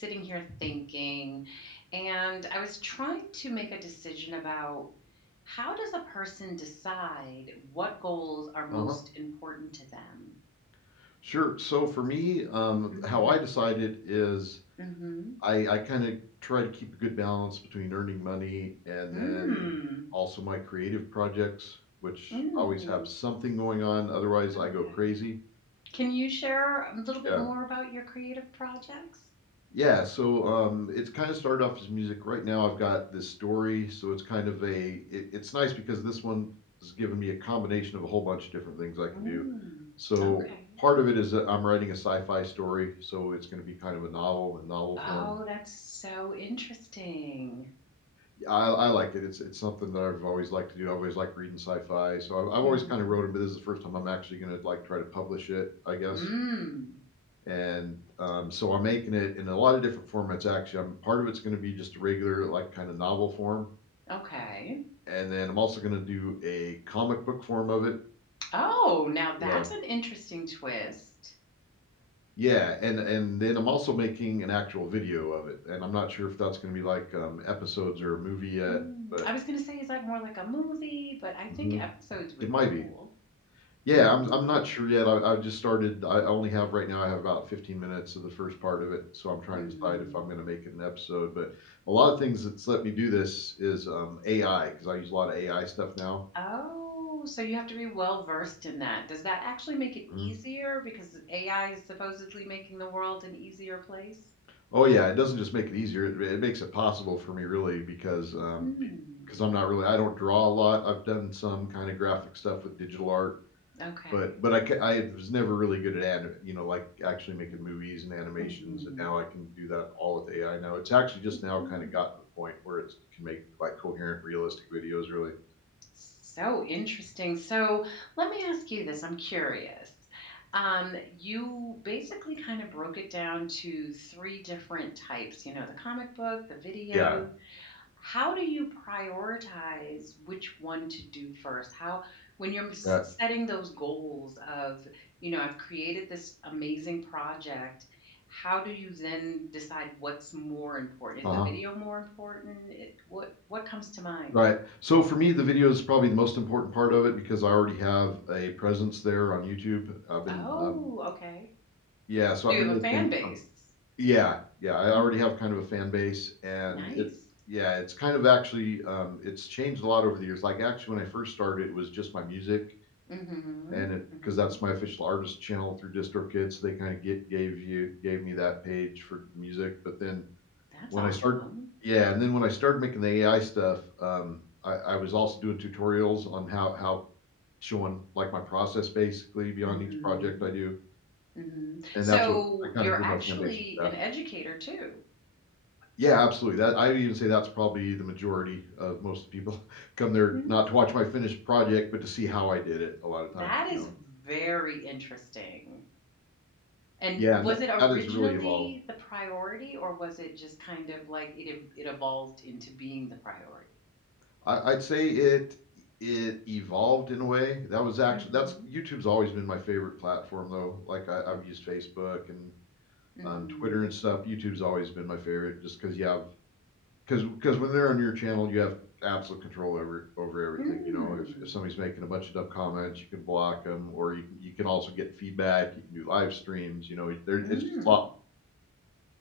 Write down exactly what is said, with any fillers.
sitting here thinking, and I was trying to make a decision about how does a person decide what goals are Uh-huh. most important to them? Sure. So for me, um, how I decided is Mm-hmm. I, I kind of try to keep a good balance between earning money and then Mm. also my creative projects, which always have Mm. something going on. Otherwise, I go Okay. crazy. Can you share a little bit Yeah. more about your creative projects? Yeah. So um, it's kind of started off as music. Right now, I've got this story. So it's kind of a, it, it's nice because this one has given me a combination of a whole bunch of different things I can do. Mm. So Okay. part of it is that I'm writing a sci-fi story, so it's going to be kind of a novel in novel form. Oh, that's so interesting. I, I like it. It's it's something that I've always liked to do. I've always liked reading sci-fi, so I've, I've always kind of wrote it. But this is the first time I'm actually going to like try to publish it, I guess. Mm. And um, so I'm making it in a lot of different formats. Actually, I'm part of it's going to be just a regular like kind of novel form, Okay. and then I'm also going to do a comic book form of it. Oh, now Yeah. that's an interesting twist. Yeah, and and then I'm also making an actual video of it, and I'm not sure if that's going to be like um, episodes or a movie yet, Mm. I but was gonna say, is that more like a movie? But I think mhm, episodes it would be might be. cool. Yeah, I'm I'm not sure yet. I I've just started. I only have right now. I have about fifteen minutes of the first part of it, so I'm trying to decide if I'm Mm. going to make it an episode. But a lot of things that's let me do this is um, A I because I use a lot of A I stuff now. Oh, so you have to be well versed in that. Does that actually make it Mhm. easier because A I is supposedly making the world an easier place? Oh yeah, it doesn't just make it easier. It, it makes it possible for me really because um, Mm. because I'm not really. I don't draw a lot. I've done some kind of graphic stuff with digital art, but Okay. but I ca- I was never really good at anim, you know like actually making movies and animations, and now I can do that all with A I now. It's actually just now kind of Mm. gotten to the point where it can make like coherent, realistic videos really. So interesting. So let me ask you this. I'm curious. Um, you basically kind of broke it down to three different types, you know, the comic book, the Yeah. video. How do you prioritize which one to do first? How, when you're s- That setting those goals of, you know, I've created this amazing project, how do you then decide what's more important? Is the uh-huh. video more important? It, what what comes to mind? Right. So for me, the video is probably the most important part of it because I already have a presence there on YouTube. I've been um, Oh, okay. yeah, so So I've you been have a fan making um, base. yeah, yeah, I already have kind of a fan base, and it Nice. yeah, it's kind of actually um, it's changed a lot over the years. Like actually, when I first started, it was just my music, Mm-hmm. and it because Mm-hmm. that's my official artist channel through DistroKid, so they kind of get gave you gave me that page for music. But then That's when I start, awesome. yeah, and then when I started making the A I stuff, um, I, I was also doing tutorials on how how showing like my process basically beyond each project I Mm-hmm. do, Mm-hmm. and that's what I So kind of you're grew my fan base with actually an that. educator too. Yeah, absolutely. That I would even say that's probably the majority of most people come there not to watch my finished project, but to see how I did it a lot of times, That you is know. very interesting. And Yeah, and was that, it that has really evolved. originally the priority, or was it just kind of like it ev- it evolved into being the priority? I, I'd say it it evolved in a way. That was actually that's Mm-hmm. YouTube's always been my favorite platform though. Like I, I've used Facebook and um, Twitter and Mm-hmm. stuff. YouTube's always been my favorite just because you have because because when they're on your channel, you have absolute control over over everything. You know, if, if Mm. somebody's making a bunch of dumb comments, you can block them, or you can, you can also get feedback. You can do live streams. You know, there it's just a lot Mm.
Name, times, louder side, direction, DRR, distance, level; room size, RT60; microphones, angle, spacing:
voice 1, 0.0-4.9 5.5-10.4 12.9-13.3 14.8-15.3 19.1-20.0 22.3-23.1 24.5-25.2 25.9-29.1 39.1-39.9 40.2-40.8 45.0-47.7 52.6-53.2 56.1-57.0 64.1-64.8 68.5-71.3 78.7-82.5 82.8-83.1 83.9-84.6 89.5-90.2 96.3-104.2 108.6-109.4 113.7-114.4 117.5-117.6 118.4-119.1 121.6-122.0 126.0-142.9 143.2-147.7 148.0-154.3 160.3-161.5 162.5-163.4 164.9-165.2 166.7-167.1 173.1-174.6 180.7-181.6 189.6-190.5 191.4-195.0 200.3-200.5 203.4-205.8 207.0-213.6 218.1-218.7 221.3-221.4 223.2-223.9 230.6-231.6 237.4-238.0, equal, 20° left, 0 dB, 0.5 m, -35 dB
voice 2, 11.2-14.6 15.4-19.7 20.1-21.8 22.0-25.3 27.3-27.4 29.7-36.5 36.8-39.4 40.0-40.5 40.8-45.3 48.4-56.3 57.5-63.6 65.1-68.0 69.4-69.6 72.4-78.8 79.1-79.3 81.6-81.8 82.4-82.9 83.9-96.2 100.1-100.3 104.7-108.9 109.3-113.3 114.1-122.1 122.4-122.8 123.2-125.3 136.9-137.2 142.8-143.0 151.2-151.5 154.3-160.8 162.1-163.3 164.0-167.1 167.5-172.6 173.7-179.7 180.0-180.2 180.9-181.4 181.8-187.0 187.6-190.7 191.9-192.4 192.8-193.5 193.8-193.9 196.0-203.5 203.8-203.9 207.2-207.5 207.8-208.7 214.4-215.4 216.0-222.5 223.2-226.2 227.1-228.7 229.0-230.6 230.9-237.6 237.9-238.0, left 5 dB, 70° left, 3 dB, 0.4 m, -29 dB
2.9 x 2.0 x 2.3 m, 0.38 s
head